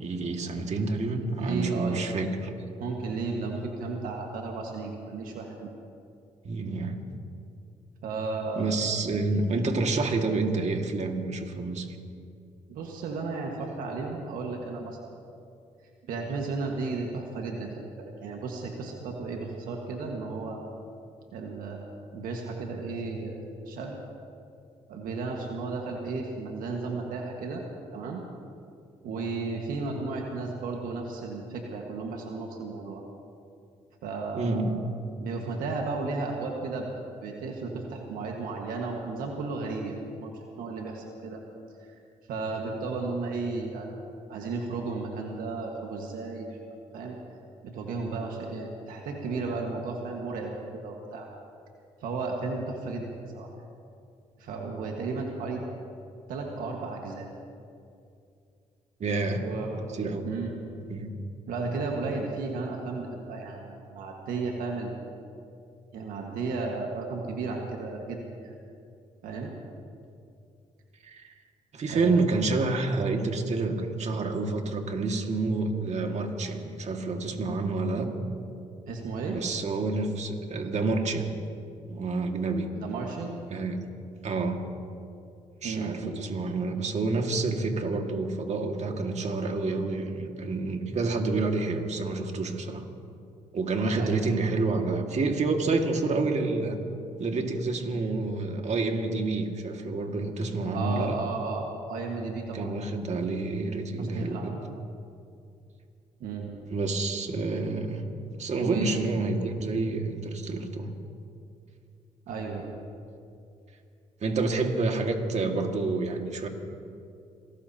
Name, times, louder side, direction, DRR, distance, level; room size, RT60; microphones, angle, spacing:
voice 1, 0.0-2.5 6.4-7.0 8.5-11.9 34.3-34.8 59.0-59.5 59.9-60.3 60.9-61.1 71.0-71.3 71.7-78.1 79.2-81.3 81.9-82.7 83.5-83.8 84.2-84.6 85.6-92.8 93.5-96.8 97.2-101.2 102.5-104.5 106.7-108.0 108.4-110.9 114.2-116.5, right 3 dB, 55° right, 3 dB, 2.0 m, -28 dB
voice 2, 1.4-2.1 2.8-5.7 8.0-8.9 12.7-15.1 16.1-20.6 21.3-21.9 22.1-24.0 24.9-27.6 27.9-28.2 29.0-33.0 34.0-34.7 35.2-36.9 37.2-41.4 42.3-43.9 44.3-46.5 46.9-47.2 47.6-51.3 52.0-53.1 53.3-53.5 54.4-55.6 56.3-57.3 59.4-59.7 60.2-60.6 61.5-65.0 65.9-68.5 69.2-69.5 71.9-72.2 78.9-79.4 82.8-83.4 85.6-86.2 94.0-94.2 100.7-102.7 103.1-103.2 104.0-104.7 106.2-106.5 108.6-108.9 112.3-112.7, right 3 dB, 80° right, 1 dB, 1.6 m, -34 dB
27.5 x 18.5 x 2.9 m, 2.4 s
supercardioid pair, 60°, 14 cm